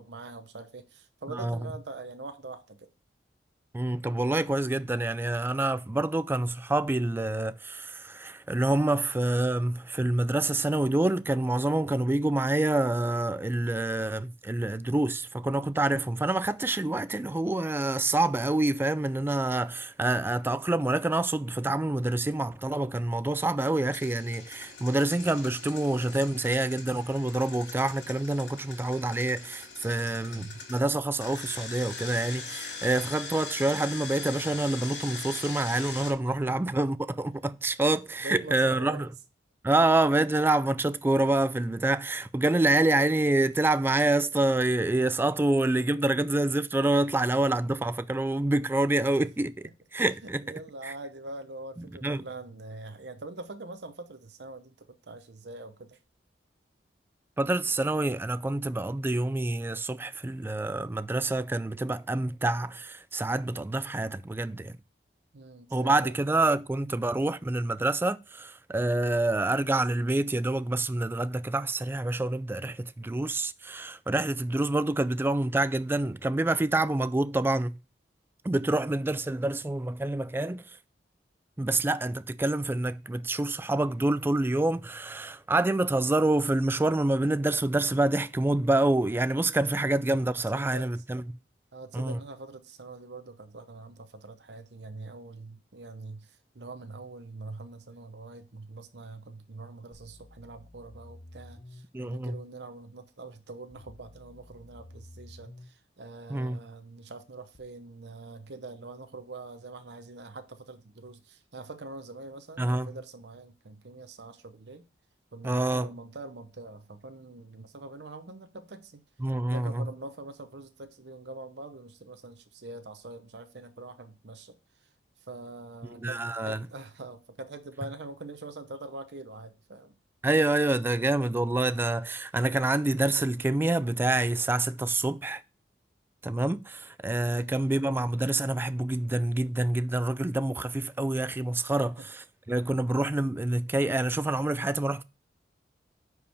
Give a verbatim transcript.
معاها ومش عارف ايه. فبدات ان اه. انا أت- يعني واحده واحده كده. مم، طب والله كويس جدا. يعني انا برضو كانوا صحابي ال- اللي هم في في المدرسة الثانوي دول، كان معظمهم كانوا بيجوا معايا ال- ال- الدروس، فكنا كنت عارفهم، فانا ما خدتش الوقت اللي هو الصعب قوي، فاهم، ان انا اتأقلم. ولكن اقصد في تعامل المدرسين مع الطلبة كان الموضوع صعب قوي يا اخي. يعني المدرسين كانوا بيشتموا شتائم سيئة جدا، وكانوا بيضربوا وبتاع. احنا الكلام ده انا ما كنتش متعود عليه في مدرسة خاصة أوي في السعودية وكده يعني. آه، فخدت وقت شويه لحد ما بقيت يا باشا انا اللي بنط من فوق السور مع العيال ونهرب نروح نلعب ماتشات. بقيت آه، مسخره نروح. خالص. اه اه بقيت نلعب ماتشات كوره بقى في البتاع. وكان العيال يا عيني تلعب معايا يا اسطى ي- يسقطوا، واللي يجيب درجات زي الزفت، وانا بطلع الاول على الدفعه، فكانوا بيكرهوني قوي. يلا عادي بقى، اللي هو الفكره كلها ان يعني. طب انت فاكر مثلا فتره الثانوي دي انت كنت عايش ازاي او كده؟ فترة الثانوي أنا كنت بقضي يومي الصبح في المدرسة، كان بتبقى أمتع ساعات بتقضيها في حياتك بجد يعني. امم وبعد ايوه. كده كنت بروح من المدرسة، آه، ارجع للبيت يا دوبك بس بنتغدى كده على السريع يا باشا، ونبدأ رحلة الدروس. رحلة الدروس برضو كانت بتبقى ممتعة جدا، كان بيبقى فيه تعب ومجهود طبعا. بتروح من درس لدرس ومن مكان لمكان، بس لا انت بتتكلم في انك بتشوف صحابك دول طول اليوم قاعدين بتهزروا في المشوار ما بين الدرس والدرس، بقى ضحك موت بقى. ويعني بص كان في حاجات جامدة بصراحة يعني تصدق بتتم. اه تصدق ان مم. انا فترة الثانوي دي برضو كانت واحدة من امتع فترات حياتي. يعني اول يعني اللي هو من اول ما دخلنا ثانوي لغاية ما خلصنا، يعني كنت بنروح المدرسة الصبح نلعب كورة بقى وبتاع، نفتكر مم. ونلعب ونتنطط قبل الطابور، ناخد بعضنا ونخرج نلعب بلاي ستيشن. مم. آه مش عارف نروح فين، آه كده اللي هو نخرج بقى زي ما احنا عايزين حتى فترة الدروس. انا فاكر انا وزمايلي مثلا كان في اه. درس معين كان كيمياء الساعة عشرة بالليل، كنا بنروح من اه. منطقة لمنطقة، فكان المسافة بينهم ممكن نركب تاكسي. لكن كنا مم. بنوفر مثلا فلوس التاكسي دي ونجمع بعض ونشتري مثلا شيبسيات عصاير مش عارف فين كل واحد بنتمشى. فكانت حتة ده فكانت حتة بقى إن إحنا ممكن نمشي مثلا تلاتة أربعة كيلو عادي، فاهم؟ ايوه ايوه ده جامد والله ده. انا كان عندي درس الكيمياء بتاعي الساعة ستة الصبح. تمام. آه كان بيبقى مع مدرس انا بحبه جدا جدا جدا، الراجل دمه خفيف قوي يا اخي، مسخرة. آه كنا بنروح نم- نتكي انا شوف انا عمري في حياتي ما رحت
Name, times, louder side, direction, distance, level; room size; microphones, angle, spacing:
voice 1, 0.0-2.9 25.4-25.6 29.9-30.6 36.3-36.6 38.2-39.1 50.2-56.0 65.3-66.1 90.5-90.9 91.7-114.8 115.3-119.0 119.5-124.5 125.2-129.9 137.3-137.5, right 2 dB, 70° right, 0.8 m, -44 dB
voice 2, 1.3-1.6 3.7-39.1 39.6-50.4 50.8-50.9 52.0-52.2 57.4-64.7 65.7-77.8 78.4-80.6 81.6-91.2 91.9-92.2 101.9-102.4 106.3-106.6 112.6-112.9 115.4-115.9 119.2-119.9 126.0-126.6 130.2-135.4 136.2-145.0, right 2 dB, 10° right, 0.3 m, -27 dB
Engine, 23.9-30.8 31.2-36.1, left 5 dB, 75° left, 2.7 m, -41 dB
sound 1, 99.9-101.9 103.7-105.7 107.6-107.7, left 1 dB, 40° left, 0.9 m, -50 dB
10.5 x 4.7 x 3.4 m
head